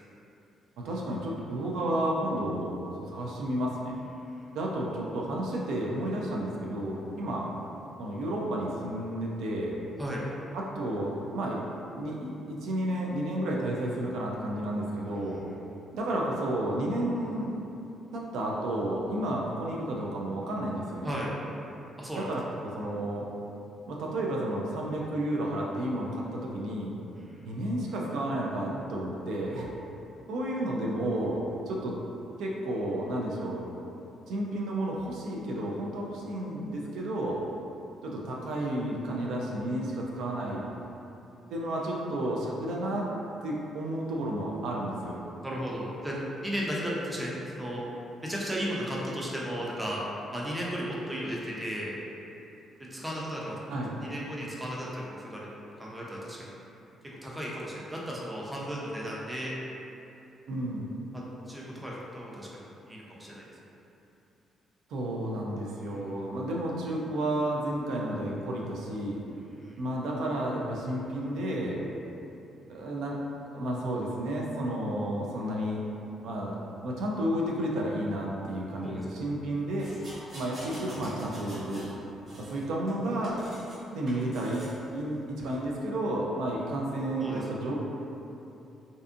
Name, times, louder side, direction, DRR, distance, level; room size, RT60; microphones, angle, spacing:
voice 1, 0.8-2.7 3.0-3.9 4.5-7.5 8.0-9.8 10.5-11.6 11.9-15.4 15.9-17.5 18.1-21.2 22.1-23.3 23.9-27.0 27.4-29.7 30.3-32.0 32.4-33.6 34.3-37.4 38.0-40.7 41.5-43.1 43.4-45.2 53.7-54.0 60.5-60.9 64.9-69.2 69.8-71.8 72.7-75.8 76.2-79.9 80.3-81.8 82.4-83.4 83.9-84.7 84.9-87.8, right 1 dB, 85° right, -3 dB, 0.3 m, -32 dB
voice 2, 22.0-22.3 27.2-27.5 41.4-41.5 45.4-47.8 48.2-50.0 50.3-52.0 52.9-53.6 54.0-55.5 55.8-56.5 57.2-59.5 61.1-63.5 65.8-66.0 69.4-69.8 78.8-79.1 87.2-87.4, equal, 10° right, -5 dB, 0.5 m, -35 dB
sound 1, 79.8-81.9 82.3-83.8 84.1-84.8 85.4-85.6, equal, 55° right, 1.1 m, -45 dB
2.5 x 2.4 x 2.4 m, 2.8 s
cardioid pair, 90°, 0 cm